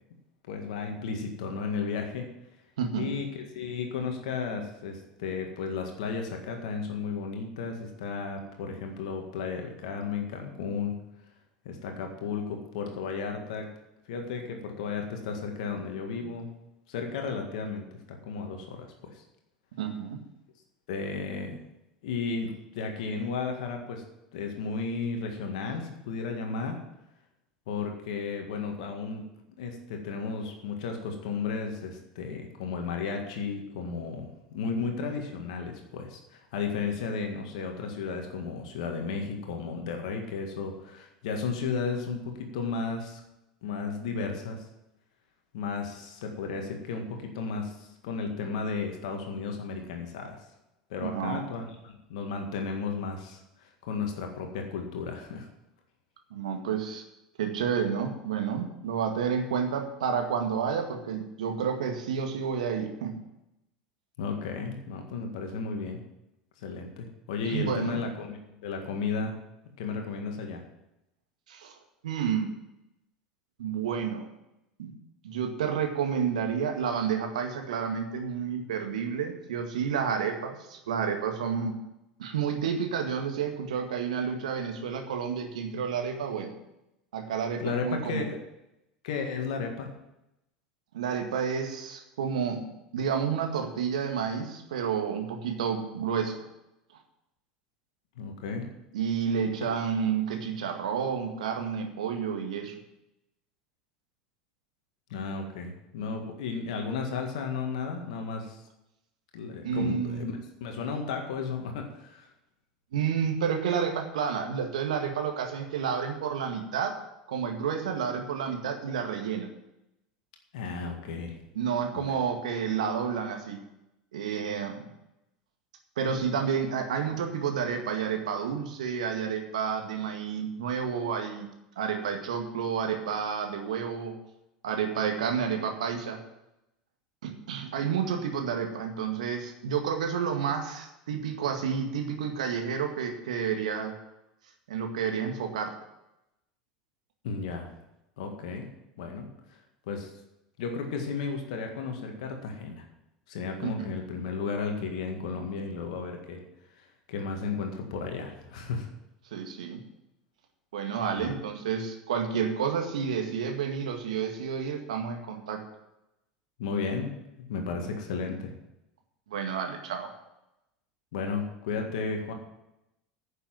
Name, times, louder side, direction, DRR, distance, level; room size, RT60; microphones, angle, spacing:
voice 1, 0.5-2.2 2.9-10.9 11.7-13.7 14.1-16.5 16.9-18.8 19.1-19.2 20.9-21.6 22.0-24.0 24.3-26.8 27.7-29.2 29.6-43.2 43.6-44.6 45.5-50.4 50.9-53.4 53.8-55.5 64.2-66.0 66.6-68.4 68.6-69.3 69.8-70.6 87.6-88.4 89.0-89.9 98.2-98.7 105.1-108.6 109.3-110.3 110.6-112.3 120.5-121.3 121.9-122.0 147.2-147.7 148.2-148.7 149.0-149.3 149.9-150.1 150.6-152.8 153.3-156.4 156.8-158.9 161.2-161.3 166.6-167.1 167.5-168.5 171.1-172.3, left 5 dB, 65° left, 3 dB, 1.9 m, -34 dB
voice 2, 2.8-3.1 19.8-20.2 51.0-51.5 56.3-57.0 57.4-63.2 67.4-68.0 71.5-71.8 72.0-72.5 73.6-74.3 74.8-74.9 75.2-81.7 82.2-86.5 87.1-88.3 90.9-92.7 92.9-96.4 98.9-102.7 109.6-110.3 112.9-116.9 117.3-119.5 121.5-123.6 124.1-124.8 126.0-131.5 131.8-134.2 134.6-136.2 137.2-143.9 144.7-145.7 153.6-153.9 159.3-159.8 160.7-165.6 169.3-170.1, right 7 dB, 75° right, 4 dB, 1.9 m, -30 dB
10.0 x 6.8 x 9.2 m, 0.89 s
figure-of-eight pair, 75°, 4 cm